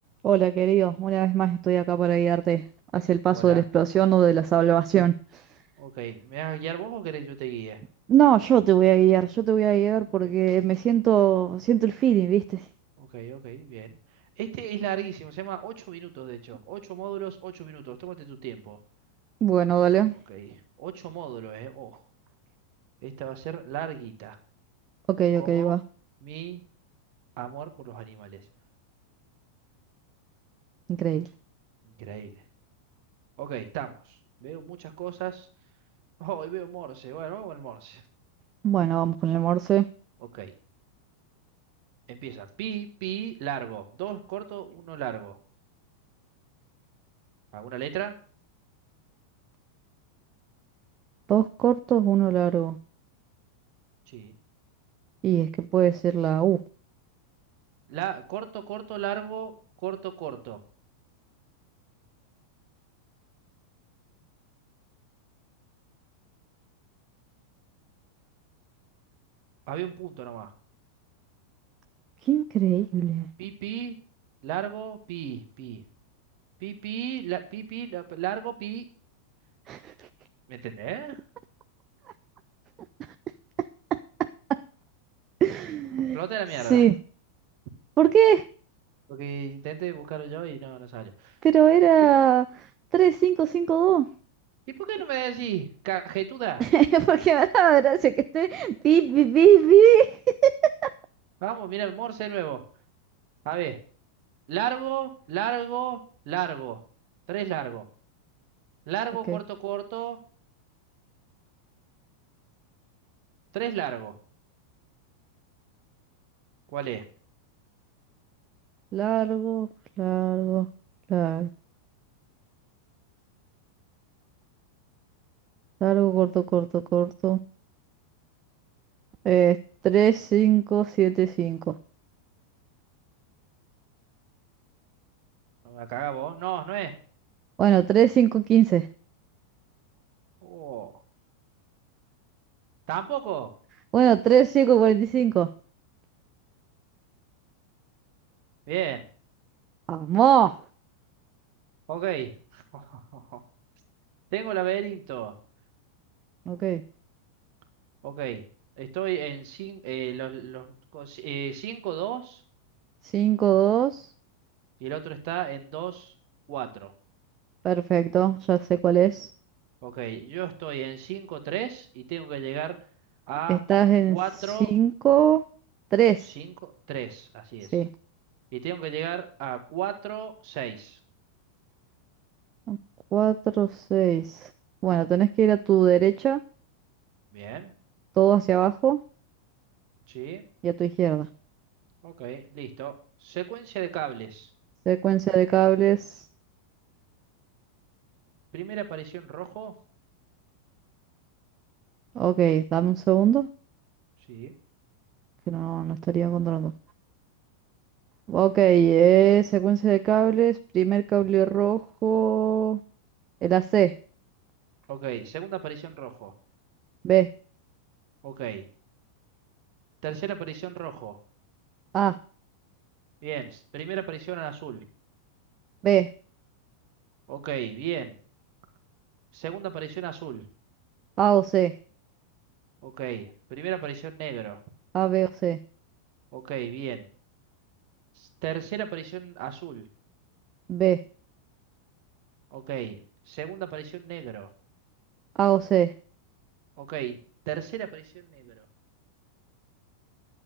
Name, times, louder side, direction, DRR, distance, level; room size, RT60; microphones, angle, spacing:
voice 1, 0.2-2.6 2.9-5.1 8.1-12.7 19.4-20.2 25.1-25.8 31.0-31.3 38.6-39.8 51.3-52.8 55.2-56.6 72.2-73.3 79.7-79.9 83.9-84.6 85.4-86.2 86.7-86.9 88.0-88.4 91.4-92.6 92.9-94.1 96.6-100.9 109.3-109.4 118.9-119.7 120.0-120.7 121.1-121.5 125.8-127.4 129.2-129.6 129.8-131.7 137.6-138.9 143.9-145.5 149.9-150.5 156.5-156.8 163.1-164.1 167.6-169.3 173.5-174.2 174.5-175.4 175.9-176.3 177.7-177.9 182.7-182.8 183.1-184.5 184.8-186.4 188.2-189.0 190.6-191.3 194.9-196.2 202.2-203.5 205.5-206.7 208.3-212.8 213.4-213.9 217.0-217.3 221.9-222.2 225.8-226.1 231.2-231.7 234.9-235.6 240.7-241.0 245.4-245.9, right 11 dB, 30° right, 10 dB, 0.5 m, -21 dB
voice 2, 3.3-3.6 5.8-7.8 10.1-10.3 13.0-14.0 14.4-18.8 20.3-22.0 23.0-24.4 25.4-25.8 26.2-26.6 27.4-28.4 32.0-32.3 33.4-33.9 34.4-35.5 36.2-38.0 40.3-40.5 42.1-45.4 47.5-48.1 54.1-54.3 57.9-59.5 59.8-60.6 69.7-70.5 73.4-74.0 74.4-75.8 76.6-78.8 80.5-81.2 86.1-86.8 89.1-91.3 94.7-96.6 101.4-102.6 103.4-103.8 104.5-106.0 106.2-106.8 107.3-107.8 108.9-110.2 113.5-114.1 116.7-117.0 135.6-136.9 140.4-140.9 142.9-143.5 148.7-149.0 151.9-153.4 154.3-155.3 158.0-158.4 158.8-162.4 164.8-166.1 166.5-166.9 169.8-172.8 173.3-173.6 174.1-174.7 176.3-177.8 178.5-181.0 187.3-187.7 190.1-190.4 192.0-192.9 193.2-194.5 198.5-199.7 204.3-204.5 214.9-216.3 218.2-218.6 220.0-221.2 223.2-224.8 227.3-228.1 229.3-230.5 232.8-234.6 236.3-237.1 238.2-239.8 242.5-243.0 243.3-244.5 246.8-247.2 247.5-248.6, right 11 dB, 45° right, 7 dB, 1.6 m, -34 dB
11.0 x 7.3 x 6.5 m, 0.42 s
figure-of-eight pair, 90°, 0 cm